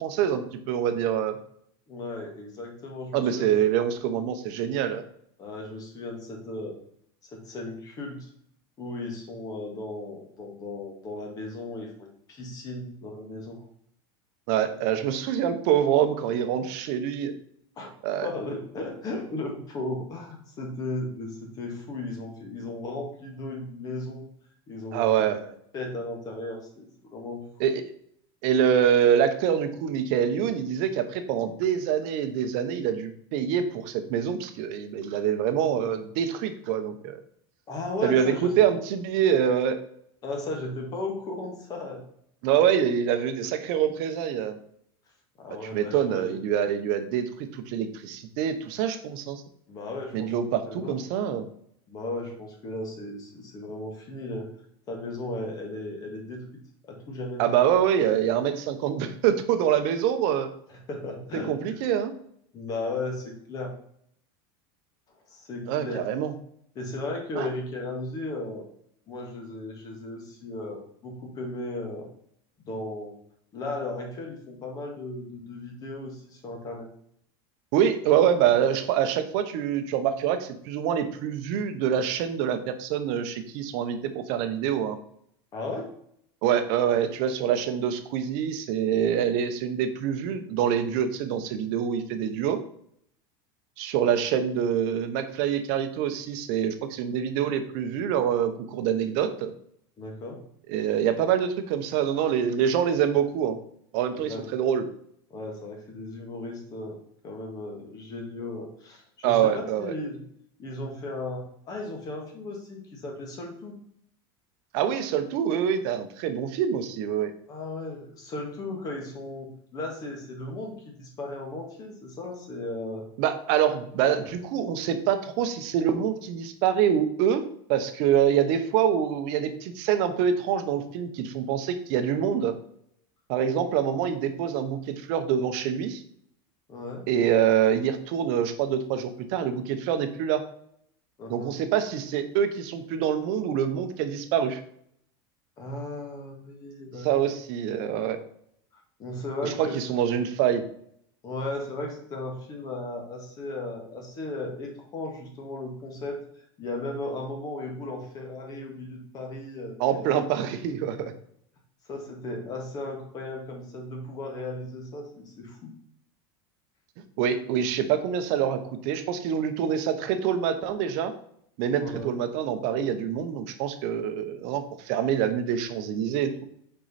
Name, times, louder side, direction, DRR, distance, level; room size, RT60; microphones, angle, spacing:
voice 1, 0.0-1.4 3.1-5.0 14.5-17.3 18.0-18.3 24.9-25.5 27.6-27.8 28.4-37.2 38.0-39.8 42.4-44.6 45.7-49.4 50.1-51.5 57.4-60.5 61.5-62.1 65.7-66.3 67.4-67.5 77.7-85.0 86.4-92.6 93.8-99.5 100.7-103.6 103.9-104.8 109.2-109.9 114.7-117.3 123.2-127.4 127.7-132.5 133.3-136.0 137.1-140.4 141.3-144.6 147.0-148.2 149.4-150.6 159.8-161.1 167.2-171.1 171.6-176.4, right 9 dB, 55° right, 9 dB, 0.8 m, -25 dB
voice 2, 1.9-3.5 5.4-6.8 7.3-8.3 8.8-13.6 17.8-17.9 18.2-24.2 24.7-25.1 25.7-27.7 37.7-38.6 40.2-42.0 45.4-46.3 49.7-50.3 50.6-51.0 51.9-54.5 54.9-56.4 56.9-57.4 60.7-61.8 62.5-63.7 65.3-66.0 66.7-68.6 69.1-72.1 72.7-73.2 73.5-76.9 85.5-85.9 100.0-100.4 104.1-104.4 105.3-107.0 107.2-110.2 110.6-113.8 117.5-123.1 136.7-137.0 141.2-141.5 145.6-147.1 149.0-149.8 151.2-156.2 156.6-160.1 161.9-165.7 171.7-172.2, left 2 dB, 30° left, 2 dB, 1.6 m, -36 dB
6.1 x 4.6 x 4.2 m, 0.69 s
supercardioid pair, 155°, 13 cm